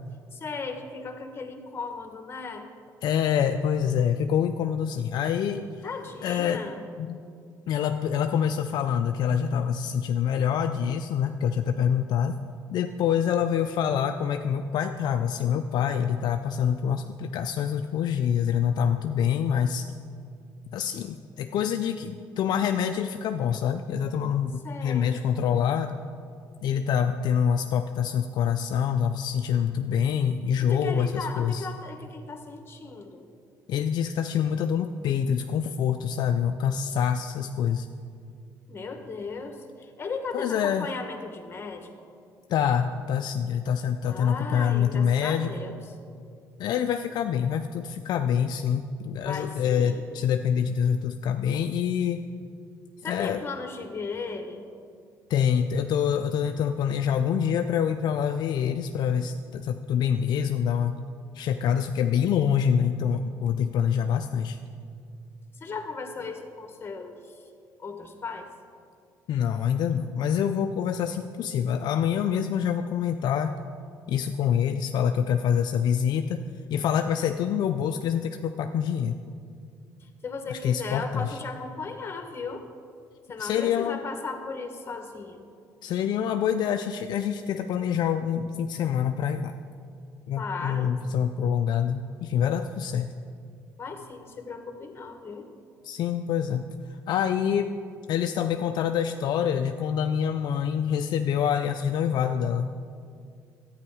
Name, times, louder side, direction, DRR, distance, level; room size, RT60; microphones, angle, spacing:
voice 1, 0.3-2.6 5.8-6.8 24.6-25.2 30.6-33.3 38.7-42.1 44.0-45.8 49.2-50.0 53.0-54.7 65.6-67.3 67.8-68.5 80.0-82.6 83.3-85.4 90.4-90.9 93.8-95.5, left 4 dB, 30° left, 5 dB, 1.3 m, -36 dB
voice 2, 3.0-5.9 6.2-6.6 7.0-7.2 7.7-12.4 12.7-19.8 20.7-26.0 26.6-31.7 33.7-37.9 40.3-40.9 42.5-45.5 46.6-52.2 53.0-53.4 55.3-61.0 61.3-64.6 69.3-73.6 74.1-76.4 76.7-79.1 80.5-81.4 83.4-84.0 85.8-89.6 90.3-93.1 95.8-96.6 97.1-97.7 98.1-102.7, left 8 dB, 65° left, 7 dB, 0.4 m, -26 dB
10.5 x 8.7 x 4.8 m, 2.3 s
cardioid pair, 85°, 8 cm